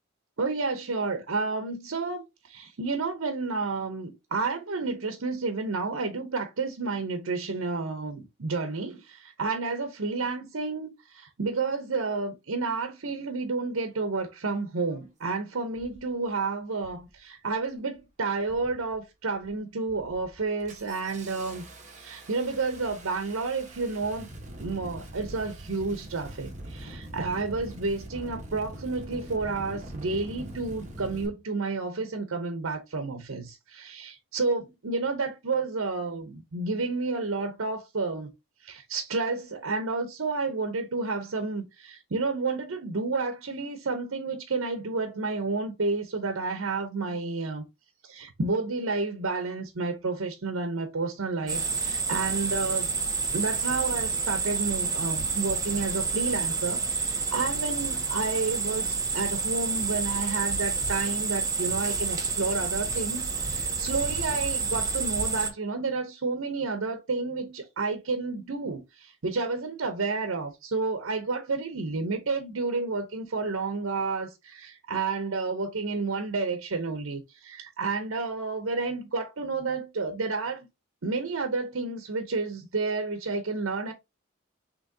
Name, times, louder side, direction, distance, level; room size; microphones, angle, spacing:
voice 1, 0.4-21.7 21.9-24.3 24.6-38.3 38.6-47.6 48.0-52.9 53.3-80.7 81.0-83.9, right 3 dB, 75° right, 0.8 m, -30 dB
Engine starting, 14.9-15.0 15.7-16.1 16.8-17.1 17.4-18.0 18.4-19.0 19.3-19.5 19.9-31.3, right 1 dB, 35° right, 1.2 m, -43 dB
sound 1, 51.5-65.5, right 4 dB, 15° right, 0.8 m, -29 dB
6.1 x 2.9 x 2.7 m
head